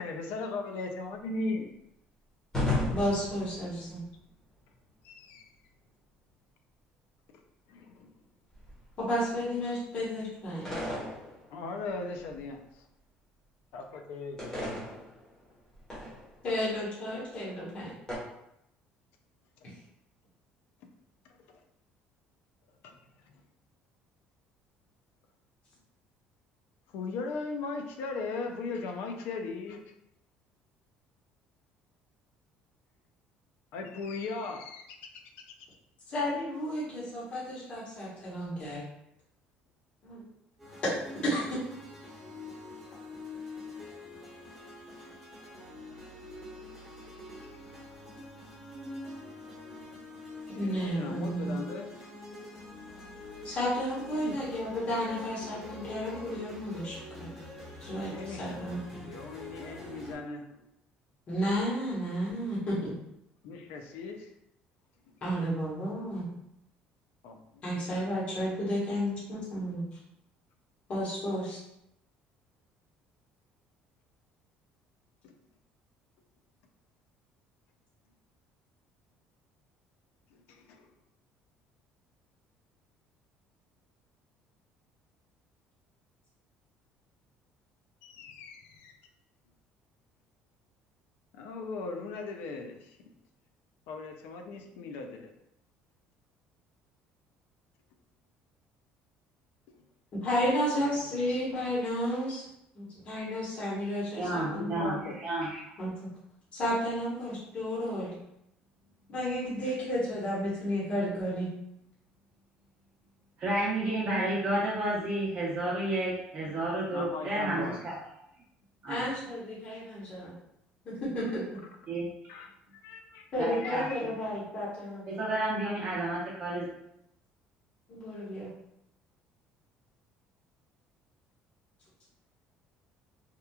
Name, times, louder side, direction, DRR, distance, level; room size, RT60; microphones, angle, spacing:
voice 1, 0.0-1.7 5.0-5.4 7.3-7.4 7.7-8.1 11.5-12.8 13.7-14.7 22.8-22.9 26.9-29.8 33.7-35.0 50.5-52.0 54.1-54.4 58.1-60.4 63.4-64.3 67.2-67.6 75.2-75.3 80.3-80.9 88.0-88.9 91.3-93.0 93.9-95.3 100.4-101.2 104.3-105.2 116.9-117.8 122.3-122.5 122.8-124.1, left 3 dB, 80° left, 4 dB, 0.4 m, -38 dB
sound 1, 2.5-4.2 8.5-8.9 10.6-11.9 12.2-12.4 14.4-16.4 18.1-18.2, left 2 dB, 15° left, 1.0 m, -35 dB
voice 2, 2.9-4.0 9.0-10.7 16.4-17.9 36.1-38.8 40.0-40.2 41.2-41.6 50.5-51.6 53.4-57.0 57.8-58.8 61.3-62.9 65.2-66.3 67.6-69.8 70.9-71.6 100.1-102.4 102.7-105.1 105.8-106.1 106.5-108.1 109.1-111.5 118.9-120.3 120.8-121.6 123.3-125.0 127.9-128.5, equal, 40° left, -8 dB, 1.0 m, -32 dB
sound 2, 40.6-60.1, left 2 dB, 5° right, 1.1 m, -45 dB
voice 3, 104.2-105.8 113.4-118.0 118.8-119.1 121.9-122.1 123.5-124.1 125.1-126.6, right 1 dB, 45° right, -7 dB, 0.6 m, -31 dB
2.9 x 2.3 x 2.2 m, 0.81 s
cardioid pair, 135°, 3 cm